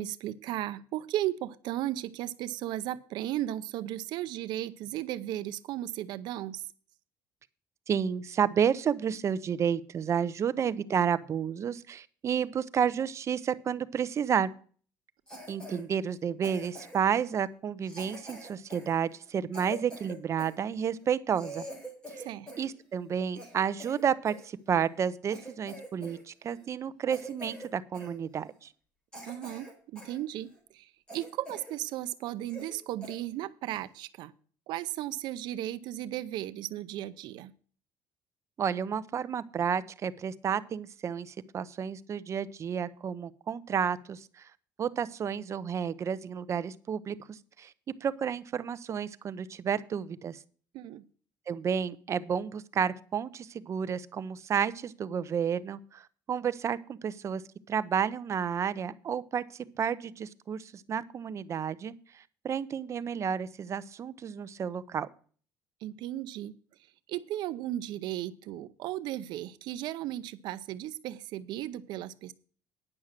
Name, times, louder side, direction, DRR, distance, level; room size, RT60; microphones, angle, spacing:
voice 1, 0.0-6.6 22.2-22.5 29.2-30.5 30.7-34.3 34.7-37.5 50.7-51.0 65.8-66.5 67.1-72.3, right 13 dB, 75° right, 13 dB, 0.7 m, -35 dB
voice 2, 7.9-14.5 15.5-21.7 22.6-28.7 38.6-44.5 44.8-47.7 48.0-50.4 51.5-57.4 57.7-65.1, right 7 dB, 40° right, 15 dB, 0.7 m, -31 dB
Cough, 15.3-15.8 16.4-17.1 17.8-20.6 21.0-21.1 21.3-22.7 23.0-24.4 24.9-25.0 25.3-26.2 26.5-26.7 27.1-27.7 27.9-28.1 28.6-28.7 29.1-30.2 30.6-30.7 31.1-31.8 32.1-32.2 32.5-32.8 33.0-33.2 33.7-33.9, equal, 10° left, 3.9 m, -45 dB
9.9 x 6.3 x 7.4 m, 0.43 s
cardioid pair, 120°, 8 cm